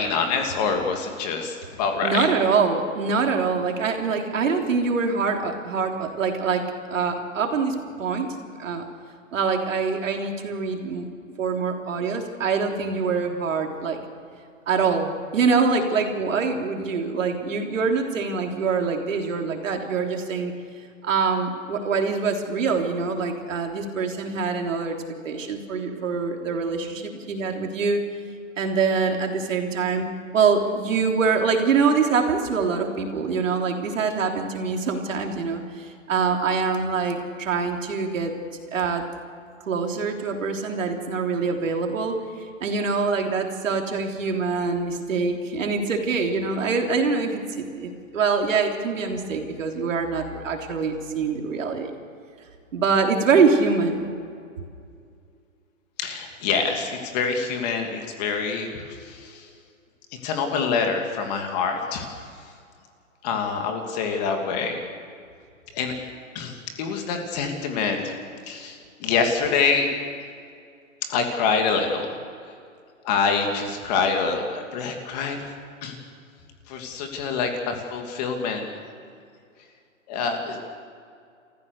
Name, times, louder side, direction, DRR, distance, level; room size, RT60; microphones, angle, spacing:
voice 1, 0.0-2.3 56.0-59.5 60.2-62.1 63.2-64.8 65.7-65.9 66.3-68.1 68.5-69.9 71.1-72.1 73.0-75.4 75.8-76.0 76.7-78.7 80.1-80.6, left 5 dB, 30° left, 4 dB, 2.7 m, -26 dB
voice 2, 2.0-6.6 6.9-8.3 8.6-8.9 9.3-11.1 11.4-14.0 14.7-20.5 21.0-25.0 25.2-28.0 28.6-30.1 30.3-38.3 38.7-39.0 39.7-51.9 52.7-54.1, right 5 dB, 70° right, 2 dB, 3.5 m, -24 dB
29.5 x 15.0 x 6.7 m, 2.3 s
hypercardioid pair, 160°, 40 cm